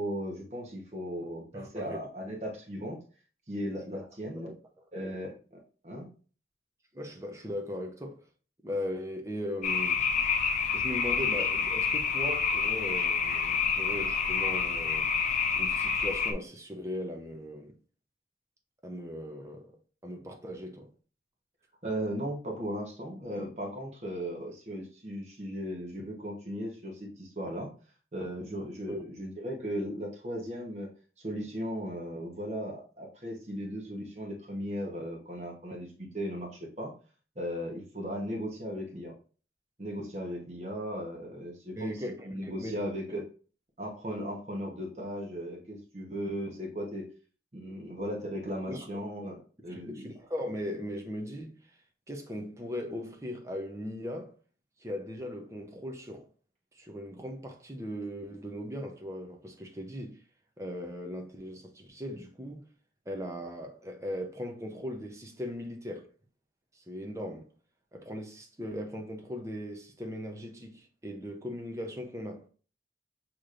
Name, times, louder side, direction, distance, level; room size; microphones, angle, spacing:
voice 1, 0.0-3.0 3.5-4.5 4.9-6.1 21.8-27.7 28.1-30.9 31.2-36.9 37.4-39.1 39.8-41.9 42.2-43.3 43.8-47.1 47.5-50.1, equal, 40° right, 0.9 m, -37 dB
voice 2, 1.5-2.0 3.8-4.1 4.4-4.8 6.9-8.2 8.6-10.0 10.7-15.1 15.5-17.8 18.8-19.8 20.0-20.9 28.9-29.0 41.8-42.9 48.7-49.0 49.7-51.7 52.1-54.3 54.8-56.3 56.7-60.2 60.6-62.7 63.1-66.1 66.7-67.5 67.9-72.5, equal, 15° right, 0.5 m, -38 dB
sound 1, 9.6-16.3, left 6 dB, 40° left, 0.6 m, -28 dB
6.4 x 3.0 x 2.4 m
head